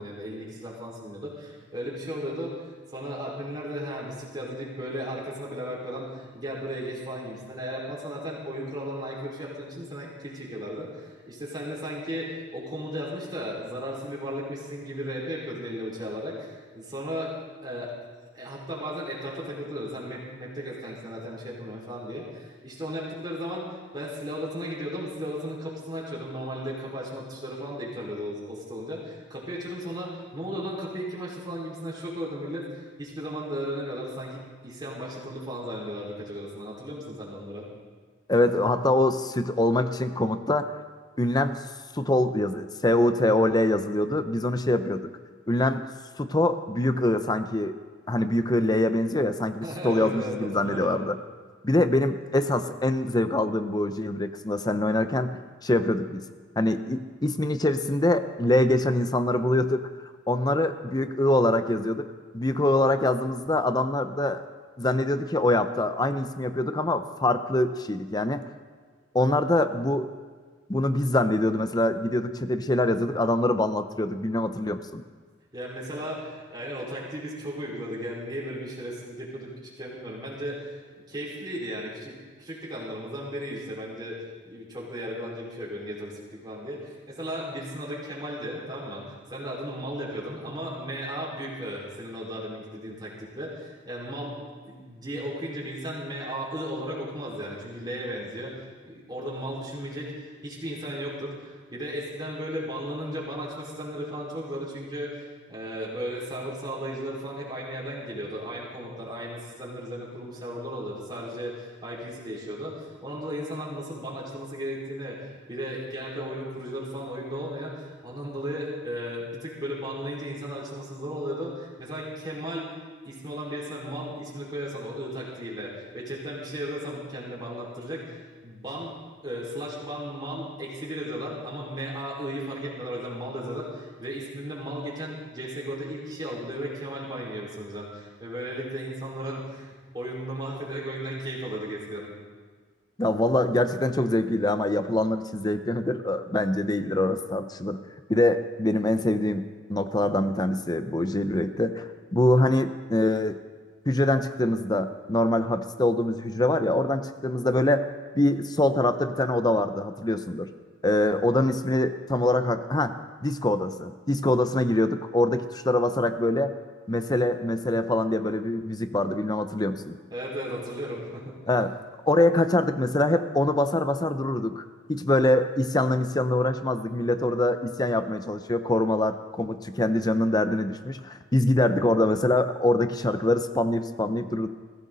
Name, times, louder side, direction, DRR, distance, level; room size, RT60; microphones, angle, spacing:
voice 1, 0.0-17.3 17.6-17.9 18.3-37.7 49.6-51.0 75.5-80.8 81.1-94.4 94.6-122.7 123.0-128.9 129.2-142.1 170.1-171.4, equal, 25° right, -5 dB, 4.9 m, -35 dB
voice 2, 38.3-40.7 41.2-41.6 41.9-45.0 45.5-45.9 46.2-47.7 48.1-51.2 51.6-56.2 56.6-59.9 60.3-62.1 62.3-64.4 64.8-68.4 69.1-70.1 70.7-75.0 143.0-147.8 148.1-153.4 153.9-157.9 158.1-160.5 160.8-162.9 163.2-166.5 166.9-170.0 171.5-171.7 172.1-174.6 174.9-184.5, left 1 dB, 20° left, 10 dB, 0.7 m, -24 dB
21.0 x 16.5 x 4.1 m, 1.5 s
head